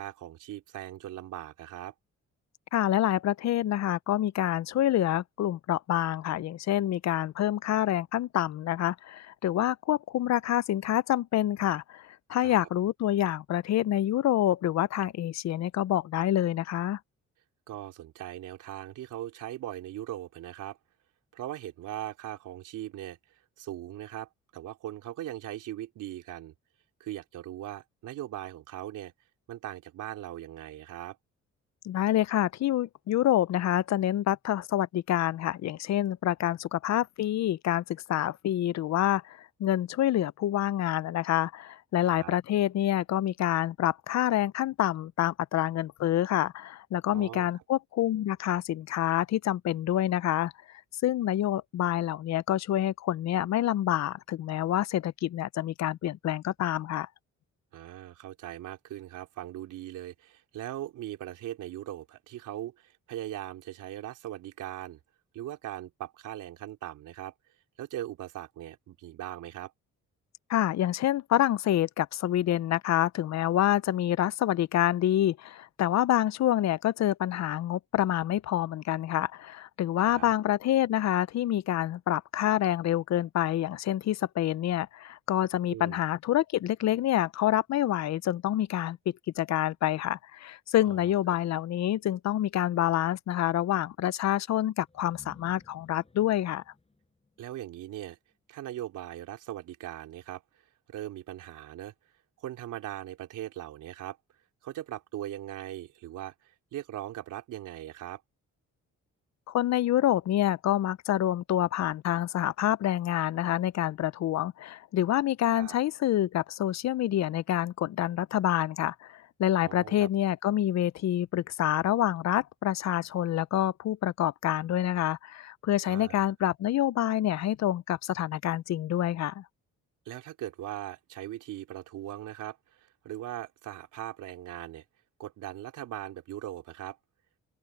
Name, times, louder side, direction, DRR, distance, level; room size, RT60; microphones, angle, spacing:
voice 1, 0.0-1.9 12.4-12.7 17.7-20.8 21.3-26.5 27.0-29.1 29.5-31.2 42.0-42.3 47.1-47.5 57.7-65.0 65.3-67.3 67.8-69.7 80.0-80.3 85.7-86.0 90.9-91.1 97.4-98.2 98.5-100.6 100.9-101.9 102.4-104.2 104.6-108.2 115.5-115.7 119.6-120.1 125.8-126.2 130.1-134.8 135.2-137.0, right 13 dB, 85° right, 3.9 m, -40 dB
voice 2, 2.7-17.0 31.8-50.5 51.0-57.1 70.5-96.6 109.5-129.4, left 12 dB, 60° left, 0.7 m, -27 dB
sound 1, 94.9-98.6, left 3 dB, 20° left, 6.2 m, -58 dB
open air
cardioid pair, 90°, 30 cm